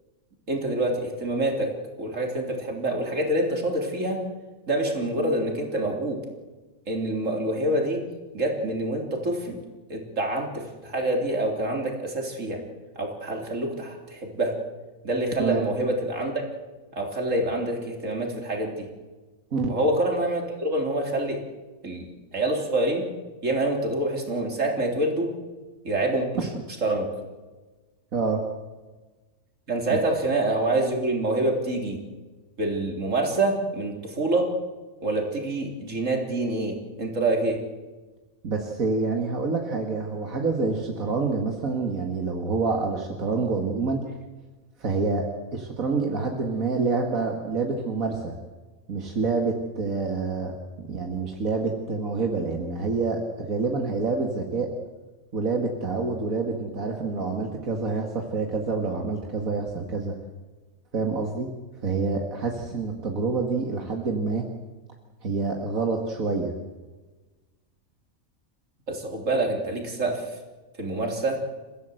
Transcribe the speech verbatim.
انت دلوقتي اهتماماتك والحاجات اللي انت بتحبها والحاجات اللي انت شاطر فيها، ده مش من مجرد انك انت موهوب، ان الم- الموهبه دي جت من وانت طفل، اتدعمت في الحاجه دي او كان عندك اساس فيها، او حل- خلوك تح- تحبها. ده اللي خلى مم. الموهبه تبقى عندك، او خلى يبقى عندك اهتمامات في الحاجات دي. مم. فهو قرر انه يعمل تجربه ان هو يخلي العيال الصغيرين يعمل عليهم التجربه، بحيث ان هو من ساعه ما يتولدوا يلعبهم شطرنج. اه. كان ساعتها الخناقه، هو عايز يقول الموهبه بتيجي بالممارسه من الطفوله، ولا بتيجي جينات دي ان ايه؟ انت رايك ايه؟ بس يعني هقول لك حاجة، هو حاجة زي الشطرنج مثلا، يعني لو هو على الشطرنج عموما، فهي الشطرنج إلى حد ما لعبة لعبة ممارسة، مش لعبة آه، يعني مش لعبة موهبة، لأن هي غالبا هي لعبة ذكاء ولعبة تعود ولعبة انت عارف ان لو عملت كذا هيحصل فيها كذا ولو عملت كذا هيحصل كذا. فاهم قصدي؟ فهي حاسس ان التجربة دي إلى حد ما هي غلط شوية. بس خد بالك انت ليك سقف في الممارسه،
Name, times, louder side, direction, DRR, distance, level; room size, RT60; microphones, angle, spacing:
voice 1, 0.5-1.7 2.0-4.2 4.7-6.2 6.9-8.0 8.3-9.6 9.9-12.6 13.0-14.5 15.0-16.4 16.9-18.9 19.7-21.4 21.8-22.1 22.3-23.0 23.4-25.3 25.8-26.3 26.8-27.1 29.7-32.0 32.6-34.5 35.0-37.6 68.9-70.2 70.8-71.4, right 2 dB, 65° right, 2 dB, 3.8 m, -26 dB
voice 2, 15.4-15.7 19.5-19.8 28.1-28.4 29.9-30.0 38.4-44.0 44.8-45.3 45.5-48.4 48.9-54.7 55.3-60.1 60.9-61.5 61.8-64.5 65.2-66.5, right 4 dB, 90° right, 2 dB, 2.4 m, -27 dB
29.5 x 15.5 x 7.9 m, 1.2 s
omnidirectional pair, 1.4 m